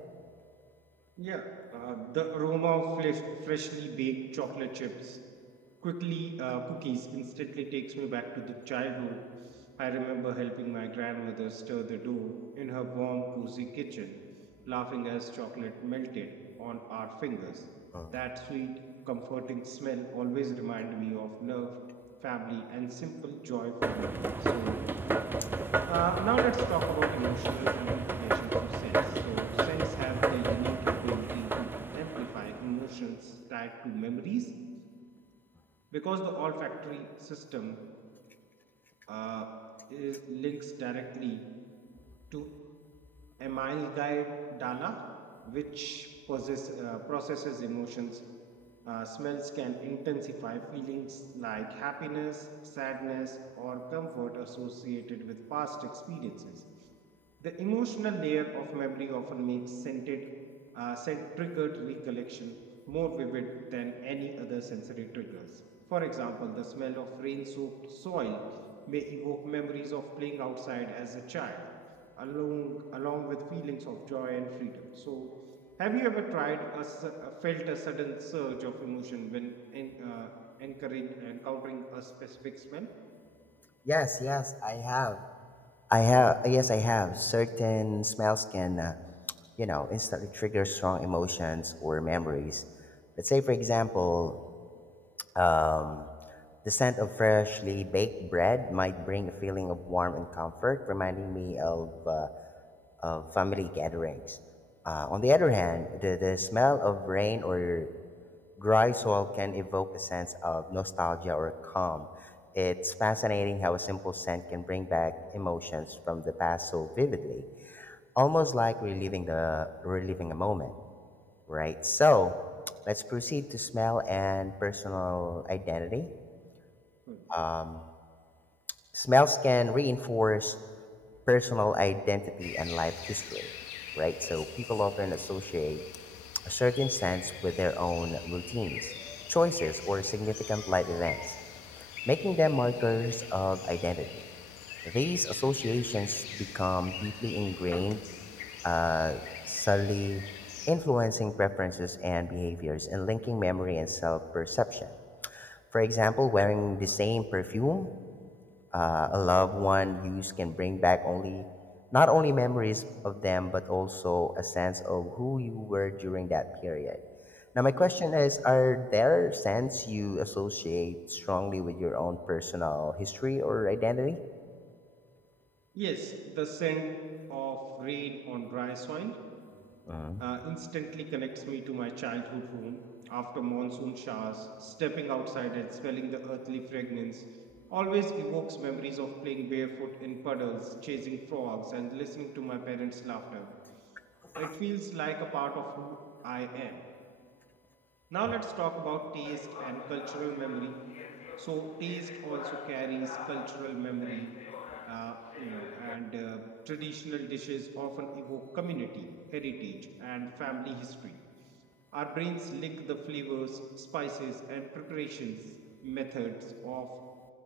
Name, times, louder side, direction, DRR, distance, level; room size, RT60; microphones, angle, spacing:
voice 1, 1.2-5.2 5.8-14.2 14.7-16.3 16.6-17.7 18.1-18.8 19.1-21.7 22.2-24.8 25.9-34.5 35.9-37.8 39.1-39.5 39.9-41.5 42.3-42.5 43.4-45.0 45.4-48.2 48.8-56.6 57.4-60.2 60.7-62.6 62.9-65.6 65.9-68.4 68.9-71.6 72.2-75.3 75.8-80.3 80.6-82.9 127.1-127.2 167.8-167.9 175.7-176.9 177.3-179.2 180.2-187.2 187.7-193.5 194.3-196.0 196.2-196.8 198.1-200.8 201.4-204.3 204.9-211.2 211.9-215.6 215.8-216.9, right 8 dB, 65° right, 4 dB, 2.3 m, -36 dB
sound 1, 23.8-32.9, right 3 dB, 10° right, 0.6 m, -32 dB
voice 2, 83.8-85.2 85.9-88.9 89.6-92.6 93.2-94.3 95.3-96.1 96.6-102.3 103.0-104.4 104.8-107.9 108.6-112.3 112.5-120.7 121.5-122.3 122.9-126.1 127.3-127.8 128.9-130.6 131.3-133.5 133.9-135.8 136.4-141.4 141.8-144.1 144.9-148.0 148.6-149.2 149.5-150.2 150.7-154.9 155.2-157.9 158.7-161.4 161.9-167.0 167.5-174.2 179.9-180.2 194.3-194.5, left 2 dB, 10° left, 13 dB, 0.9 m, -29 dB
sound 2, 132.4-150.7, left 11 dB, 80° left, 2.6 m, -44 dB
sound 3, 199.2-206.0, left 9 dB, 35° left, 0.9 m, -45 dB
28.0 x 27.5 x 5.3 m, 2.3 s
cardioid pair, 125°, 19 cm